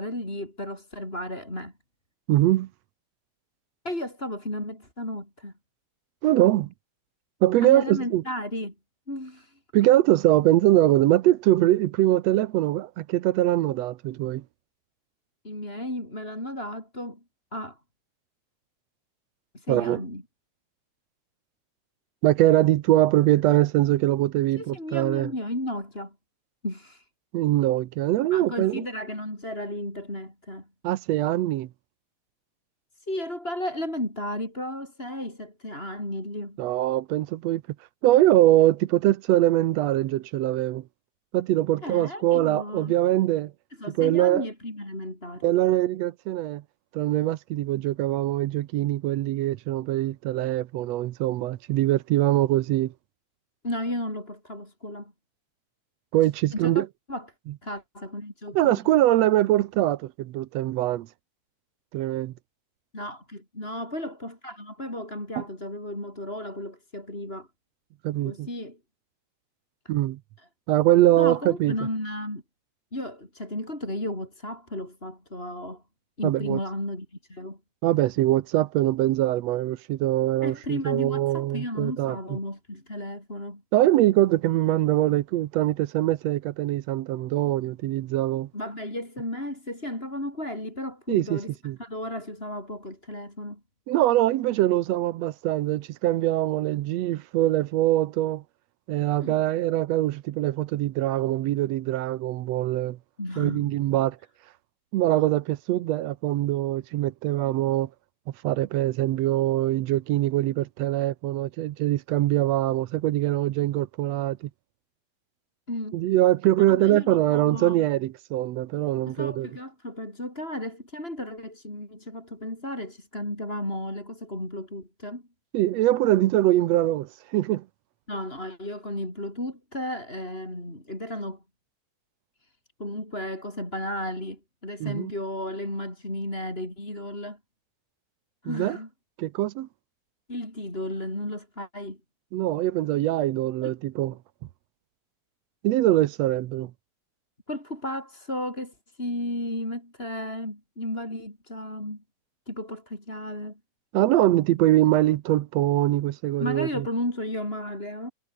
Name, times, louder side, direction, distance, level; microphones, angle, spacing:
voice 1, 0.0-1.7 3.8-5.5 7.6-8.7 9.1-9.6 15.4-17.2 17.5-17.8 19.5-20.2 24.6-26.1 26.6-27.1 28.3-30.7 33.1-36.6 41.8-42.9 43.8-45.5 53.6-55.1 56.6-57.3 57.6-58.8 62.9-67.5 68.2-68.8 70.4-70.5 71.2-72.4 72.9-75.8 76.2-77.6 80.4-83.6 88.5-91.5 91.8-93.6 99.2-99.4 103.2-103.7 115.7-116.0 116.7-117.8 119.1-125.2 128.1-131.4 132.8-137.4 138.4-138.9 140.3-142.0 143.6-143.7 147.5-152.0 152.5-153.6 156.4-158.1, left 1 dB, 15° left, 8.0 m, -34 dB
voice 2, 2.3-2.7 6.2-6.7 7.4-8.2 9.7-14.4 19.7-20.0 22.2-25.3 27.3-28.8 30.8-31.7 36.6-37.6 38.0-40.8 41.3-43.5 44.0-44.5 45.4-46.6 46.9-52.9 56.1-56.9 58.5-61.1 61.9-62.3 65.4-65.5 68.0-68.5 69.9-70.2 70.7-71.7 76.2-76.6 77.8-82.4 83.7-88.5 91.1-91.4 91.6-91.8 93.9-98.4 98.9-103.0 103.4-104.2 104.9-107.9 108.4-114.5 115.9-119.5 125.5-127.6 134.8-135.1 138.5-138.8 139.2-139.7 142.3-144.2 145.6-146.7 153.9-156.9, right 14 dB, 70° right, 1.8 m, -23 dB
omnidirectional pair, 3.5 m